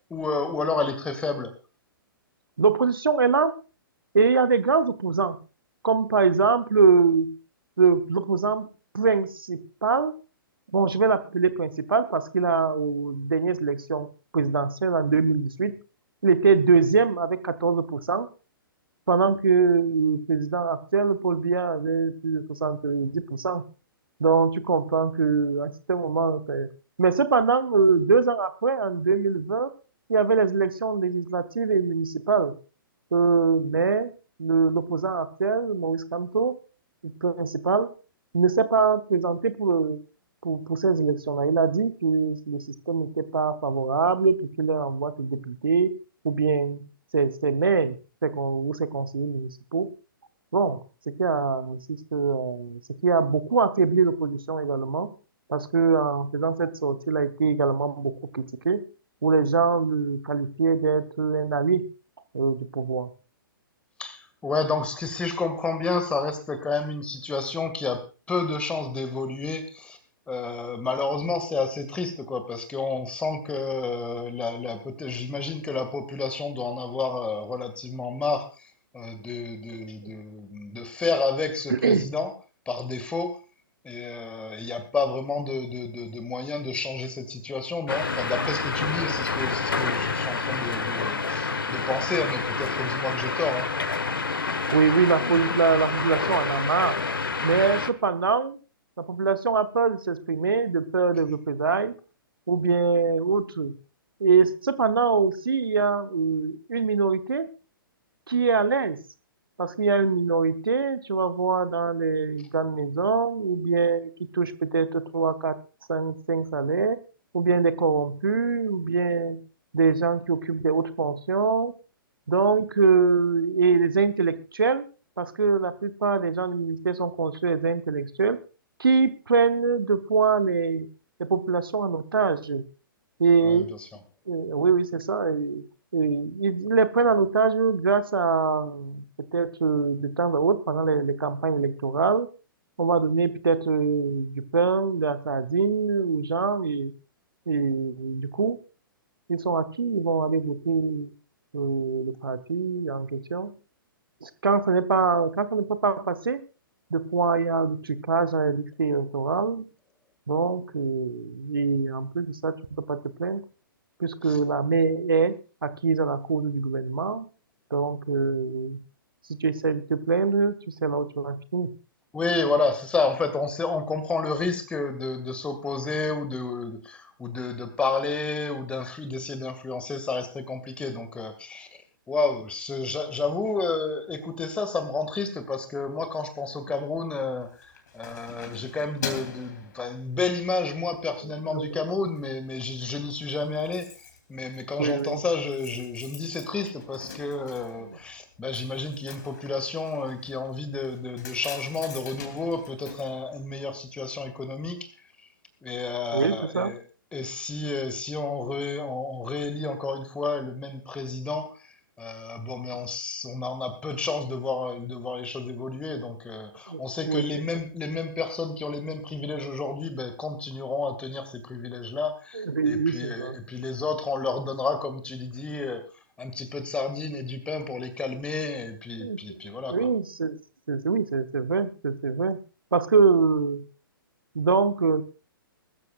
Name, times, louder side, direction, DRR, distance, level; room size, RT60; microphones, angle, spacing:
voice 1, 0.1-1.5 64.0-68.0 68.3-70.0 70.3-82.3 82.7-83.4 83.8-93.7 133.4-133.8 164.3-164.4 172.1-181.7 182.1-193.9 194.3-204.9 205.6-206.8 207.1-211.7 212.0-225.8 226.2-229.9, left 3 dB, 10° left, 9 dB, 2.1 m, -30 dB
voice 2, 2.6-3.5 4.1-5.4 5.8-7.4 7.8-8.7 8.9-10.1 10.7-15.8 16.2-18.3 19.1-23.6 24.2-26.7 27.0-29.7 30.1-32.5 33.1-34.1 34.4-36.6 37.0-37.9 38.3-40.0 40.4-46.0 46.2-46.9 47.1-47.9 48.2-49.9 50.5-50.8 51.1-55.2 55.5-58.9 59.2-61.9 62.3-63.1 79.7-79.8 81.7-82.1 94.7-97.0 97.4-98.6 99.0-101.9 102.5-103.8 104.2-107.5 108.3-109.0 109.6-115.5 115.9-117.0 117.3-119.4 119.7-121.7 122.3-124.8 125.2-128.4 128.8-130.9 131.2-132.6 133.2-133.7 134.3-135.6 135.9-139.0 139.3-142.3 142.8-146.9 147.5-148.6 149.3-151.1 151.5-153.5 154.2-156.4 156.9-159.7 160.3-162.6 162.9-163.4 164.0-167.3 167.7-168.8 169.4-171.7 191.5-191.8 194.8-195.2 197.8-198.0 206.1-206.7 216.7-217.3 222.3-223.4 229.0-230.4 230.7-232.4 232.7-233.6 234.3-235.0, right 5 dB, 70° right, 11 dB, 1.0 m, -23 dB
sound 1, 87.9-97.9, left 4 dB, 70° left, 1.1 m, -28 dB
Keys jangling, 187.4-190.5 191.0-191.2 191.5-192.2 192.5-192.6 192.8-192.9 193.1-204.0 204.2-204.3, left 6 dB, 50° left, 3.3 m, -42 dB
21.0 x 13.5 x 2.5 m, 0.33 s
figure-of-eight pair, 120°, 12 cm